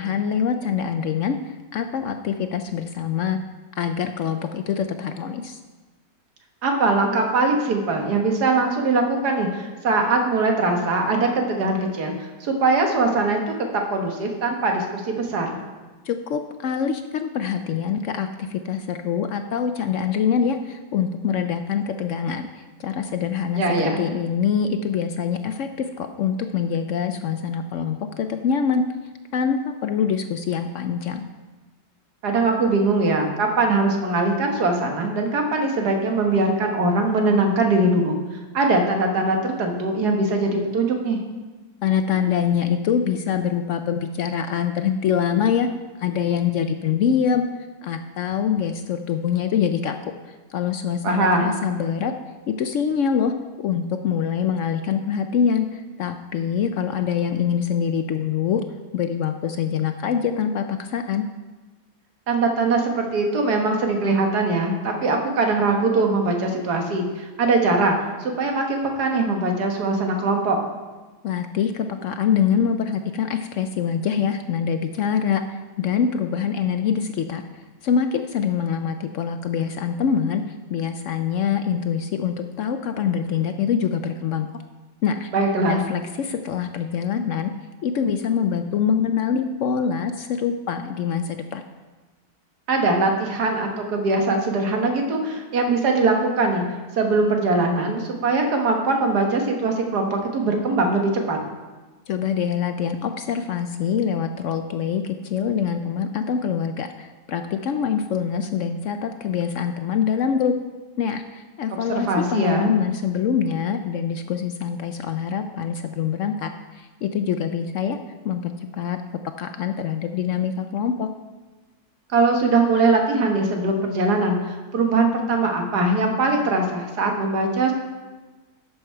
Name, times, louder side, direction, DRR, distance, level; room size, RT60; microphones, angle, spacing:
voice 1, 0.0-3.4 3.8-5.6 16.0-28.8 29.3-31.3 41.8-45.7 46.0-47.4 47.8-50.0 50.3-52.1 52.5-58.6 58.9-61.2 71.2-84.6 85.0-85.3 85.7-87.5 87.8-91.6 102.1-110.5 111.0-118.0 118.2-119.0 119.4-121.1, left 7 dB, 70° left, 8 dB, 0.8 m, -24 dB
voice 2, 6.6-12.1 12.4-15.6 23.6-24.0 32.2-38.2 38.5-41.2 51.0-51.5 62.3-70.6 85.3-85.8 92.7-96.6 97.0-101.4 111.9-112.7 122.1-124.4 124.7-127.7, right 3 dB, 90° right, 3 dB, 1.9 m, -21 dB
12.0 x 6.8 x 4.6 m, 1.2 s
omnidirectional pair, 1.7 m